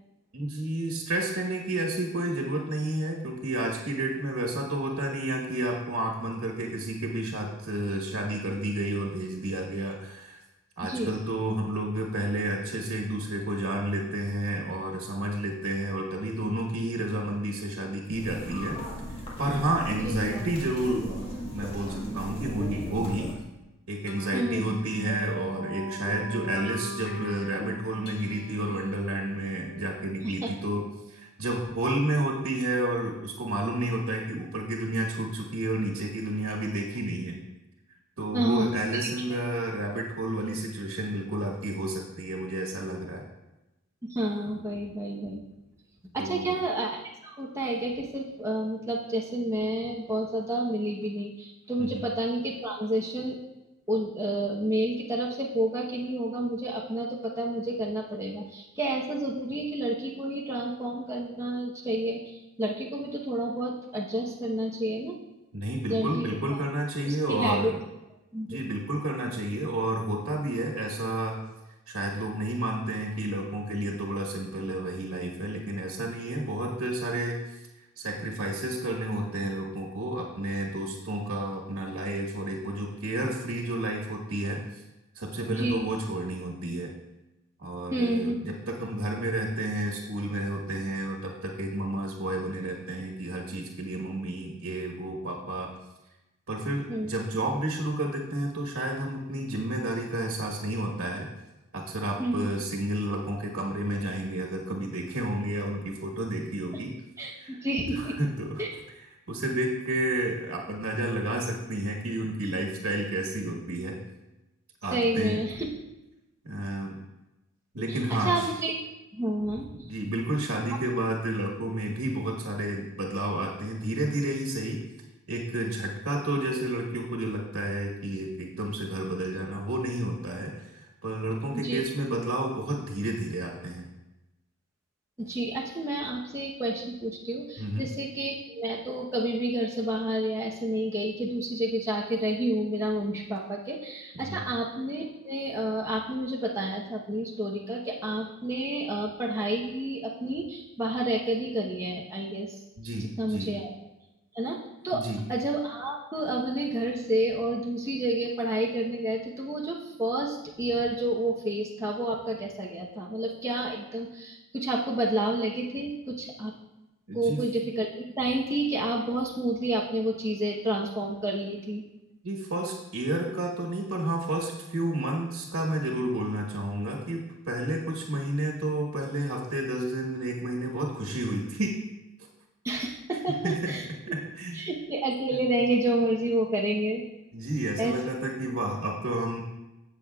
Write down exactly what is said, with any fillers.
जी, stress करने की ऐसी कोई ज़रूरत नहीं है क्योंकि आज की डेट में वैसा तो होता नहीं है कि आपको आँख बंद करके किसी के भी साथ शादी कर दी गई और भेज दिया गया। जी, आजकल तो हम लोग पहले अच्छे से एक-दूसरे को जान लेते हैं और समझ लेते हैं और तभी दोनों की ही रज़ामंदी से शादी की जाती है। पर हाँ, जी। एंग्ज़ायटी ज़रूर मैं बोल सकता हूँ कि होगी होगी। एक एंग्ज़ायटी हुँ, होती है और एक शायद जो एलिस जब रैबिट होल में गिरी थी और वंडरलैंड में जाके निकली थी, तो जब होल में होती है और उसको मालूम नहीं होता है कि ऊपर की दुनिया छूट चुकी है और नीचे की दुनिया अभी देखी नहीं है। तो वो हुँ, एलिस इन द देखिए। रैबिट होल वाली सिचुएशन बिल्कुल आपकी हो सकती है, मुझे ऐसा लग रहा है। हाँ, वही, वही, वही। तो अच्छा क्या अ, ऐसा होता है क्या कि सिर्फ अ, मतलब जैसे मैं बहुत ज्यादा मिली भी नहीं, तो मुझे हुँ, पता नहीं कि ट्रांजिशन उन मेल की तरफ से होगा कि नहीं होगा, मुझे अपना तो पता है, मुझे करना पड़ेगा। क्या ऐसा जरूरी है कि लड़की को ही ट्रांसफॉर्म करना चाहिए? लड़के को भी तो थोड़ा बहुत एडजस्ट करना चाहिए ना। नहीं, बिल्कुल, लड़की बिल्कुल अ, करना चाहिए उसकी और हैबिट। जी, बिल्कुल करना चाहिए और होता भी है ऐसा। शायद लोग नहीं मानते हैं कि लड़कों के लिए तो बड़ा सिंपल है, वही लाइफ है, लेकिन ऐसा नहीं है। बहुत सारे सैक्रिफाइसेस करने होते हैं लोगों को, अपने दोस्तों का, अपना लाइफ और एक वो जो केयर फ्री जो लाइफ होती है, सबसे पहले जी। तो वो छोड़नी होती है। और हम्म। जब तक हम घर में रहते हैं, स्कूल में होते हैं, और तब तक एक मम्माज़ बॉय बने रहते हैं कि हर चीज़ के लिए मम्मी, ये, वो, पापा। पर फिर हम्म। जब जॉब भी शुरू कर देते हैं तो शायद हम उतनी ज़िम्मेदारी का एहसास नहीं होता है। अक्सर आप हम्म। सिंगल लड़कों के कमरे में जाएँगे, अगर कभी देखे होंगे या उनकी फ़ोटो देखी होगी, जी। तो उसे देख के आप अंदाज़ा लगा सकती हैं कि उनकी लाइफ़स्टाइल कैसी होती है, सही आदतें। में। अ, लेकिन अच्छा हाँ, आप मुझे। हाँ। जी, बिल्कुल, शादी के बाद लड़कों में भी बहुत सारे बदलाव आते हैं, धीरे-धीरे ही सही। एक झटका तो जैसे लड़कियों को जो लगता है कि एक एकदम से घर बदल जाना, वो नहीं होता है, पर लड़कों के जी। केस में बदलाव बहुत धीरे-धीरे आते हैं। जी। अच्छा मैं आपसे एक क्वेश्चन पूछती हूँ। हुँ, हुँ। जैसे कि मैं तो कभी भी घर से बाहर या ऐसे नहीं गई कि दूसरी जगह जाके रही हूँ बिना मम्मी पापा के। अच्छा हुँ, आपने अपने अ, आपने मुझे बताया था अपनी स्टोरी का कि आपने अ, पढ़ाई भी अपनी बाहर रहकर ही करी है, आई गेस, जी, जितना जी, मुझे याद है ना। तो जी। जब आप अपने घर से और दूसरी जगह पढ़ाई करने गए थे, तो वो जो फर्स्ट ईयर जो वो फेज था, वो आपका कैसा गया था? मतलब क्या एकदम कुछ आपको बदलाव लगे थे? कुछ आपको जी, कोई डिफिकल्टी टाइम थी कि आप बहुत स्मूथली आपने वो चीजें ट्रांसफॉर्म कर ली थी? जी, फर्स्ट ईयर का तो नहीं, पर हाँ, फर्स्ट फ्यू मंथ्स का मैं ज़रूर बोलना चाहूँगा कि पहले कुछ महीने, तो पहले हफ़्ते, दस दिन, एक महीने बहुत खुशी हुई थी। कि अकेले रहेंगे, जो मर्जी वो करेंगे। जी, ऐसा लग ऐसे। रहा था कि वाह! अब तो हम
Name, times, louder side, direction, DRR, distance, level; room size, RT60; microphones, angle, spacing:
voice 1, 0.3-10.4 10.8-18.8 19.1-21.1 21.5-23.3 23.9-37.4 38.2-43.2 46.2-46.6 51.8-52.0 65.5-67.8 68.5-71.4 71.9-77.6 78.0-84.8 85.1-86.9 87.6-95.7 96.5-101.3 101.7-107.0 107.4-107.6 107.9-108.6 109.3-114.0 114.8-115.4 116.4-117.0 117.7-118.6 119.9-124.8 125.3-133.9 137.6-137.9 144.3-144.4 152.8-153.5 154.9-155.2 167.1-167.4 172.2-181.8 183.4-183.7 184.1-184.7 185.3-185.5 187.3-189.4, right 1 dB, 75° right, -1 dB, 1.4 m, -31 dB
voice 2, 10.8-11.1 20.0-20.1 24.3-24.6 30.2-30.5 38.3-39.1 44.1-45.4 46.1-53.4 53.9-65.2 65.9-66.6 67.0-67.7 68.3-68.6 85.6-85.9 87.9-88.4 96.9-97.1 102.2-102.5 107.2-108.2 108.6-108.7 114.9-115.7 117.9-118.8 119.1-119.7 131.6-131.8 135.2-152.6 153.0-153.7 154.3-154.6 154.8-155.0 155.3-166.5 167.1-171.8 182.6-183.9 184.5-187.0 187.8-187.9, right 1 dB, 15° right, -3 dB, 0.9 m, -30 dB
sound 1, 18.1-23.3, equal, 25° left, 1.7 m, -36 dB
sound 2, 24.1-30.9, right 1 dB, 45° left, 0.5 m, -39 dB
16.0 x 6.6 x 2.4 m, 0.98 s
head